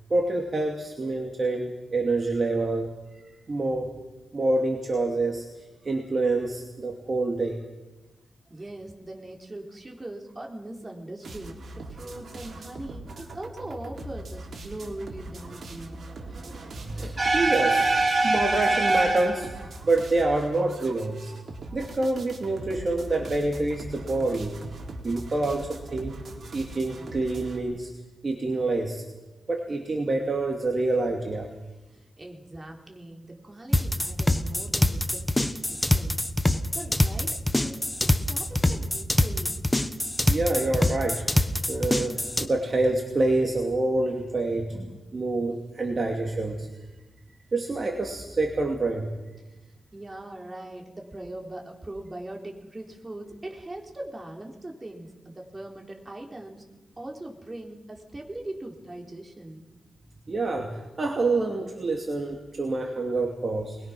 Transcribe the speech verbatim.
Protein helps maintain energy level. More morning choices influence the whole day. Yes, the natural sugars are misunderstood. The fruits and honey, it also offers a slow release energy. Yes, moderation matters, but they are not villains. They come with nutrition that benefits the body. People also think eating clean means eating less, but eating better is the real idea. Exactly. The quality matters more than the specific system. The right food should satisfy equally. Yeah, you're right. Uh, gut health plays a role in weight, mood, and digestion. It's like a second brain. Yeah, right. The probi- uh, probiotic rich foods, it helps to balance the things. The fermented items also bring a stability to digestion. Yeah, I have learned to listen to my hunger pause.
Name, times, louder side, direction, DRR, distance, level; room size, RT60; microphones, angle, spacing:
voice 1, 0.1-2.9 3.5-3.9 4.3-5.4 5.8-7.6 16.2-21.3 21.7-24.5 25.0-26.2 26.5-27.9 28.2-29.0 29.5-31.5 40.3-46.7 47.5-49.1 60.3-63.8, right 2 dB, 40° right, 1 dB, 2.6 m, -26 dB
voice 2, 8.5-16.0 31.9-36.2 36.7-39.6 49.9-56.6 57.0-59.7, right 1 dB, 25° right, 1 dB, 4.0 m, -40 dB
sound 1, 11.2-27.6, right 2 dB, 65° right, 3.8 m, -41 dB
sound 2, 33.7-42.5, left 1 dB, 10° left, 1.3 m, -24 dB
24.0 x 21.5 x 6.2 m, 1.1 s
cardioid pair, 85°, 0 cm